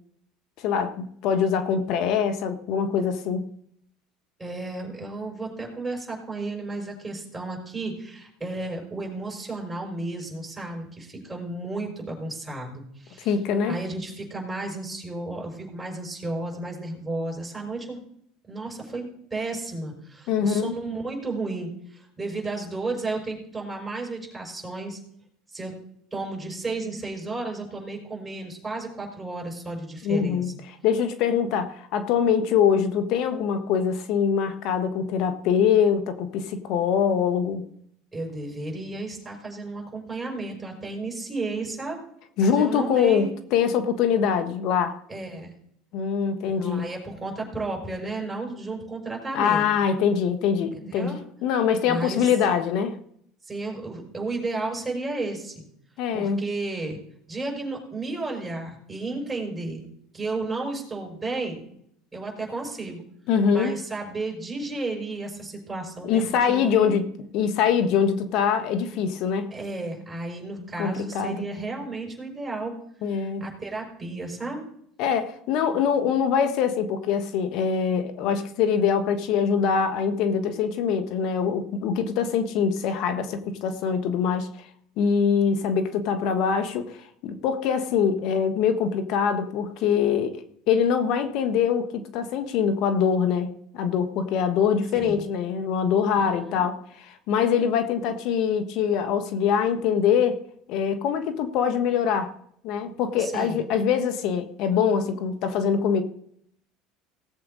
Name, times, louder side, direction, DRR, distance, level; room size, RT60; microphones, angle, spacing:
voice 1, 0.6-3.5 13.2-13.8 20.3-20.8 30.0-30.5 30.8-37.6 42.4-45.0 45.9-46.9 49.3-53.0 56.0-56.4 63.3-63.7 66.0-67.1 67.3-69.5 70.8-71.4 73.0-73.5 75.0-84.5 85.0-87.0 87.2-100.4 100.7-102.3 102.6-106.0, left 7 dB, 65° left, 9 dB, 1.5 m, -24 dB
voice 2, 4.4-13.3 13.6-18.0 18.4-19.1 19.3-25.0 25.5-25.7 26.1-30.5 38.1-42.0 42.4-43.3 45.1-45.5 46.5-49.7 50.7-51.2 51.9-52.3 53.4-55.6 56.1-57.0 57.3-59.8 60.1-61.6 62.1-63.0 63.5-66.9 69.5-72.8 73.1-74.6 95.0-95.2 96.2-96.6 103.2-103.6, right 2 dB, 15° right, 0 dB, 5.6 m, -33 dB
18.0 x 7.8 x 4.1 m, 0.68 s
supercardioid pair, 95°, 0 cm